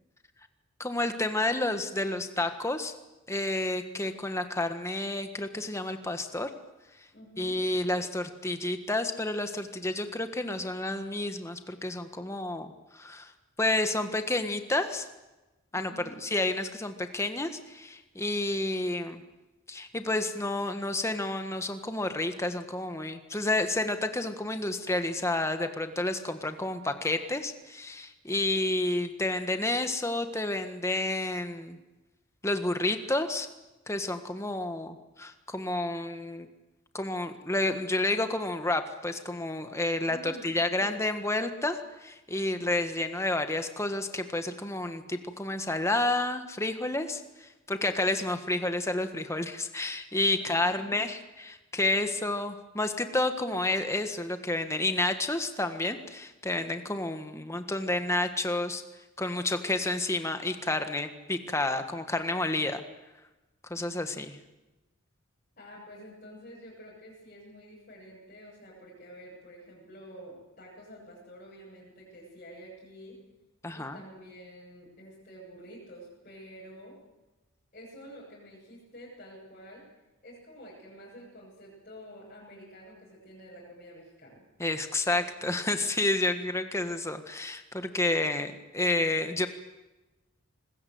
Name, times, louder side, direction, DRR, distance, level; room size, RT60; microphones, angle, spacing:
voice 1, 0.8-2.9 3.3-6.5 7.4-13.3 13.6-15.1 15.7-19.2 19.7-31.8 32.4-33.5 33.9-36.5 36.9-58.8 59.2-62.8 63.7-64.4 73.6-74.0 84.6-89.5, left 2 dB, 15° left, 7 dB, 1.5 m, -30 dB
voice 2, 7.1-7.6 15.7-16.2 40.1-41.1 50.4-51.0 65.6-73.2 73.7-77.0 77.7-79.8 80.2-84.4, equal, 40° left, -7 dB, 7.8 m, -49 dB
25.5 x 20.5 x 7.9 m, 1.1 s
head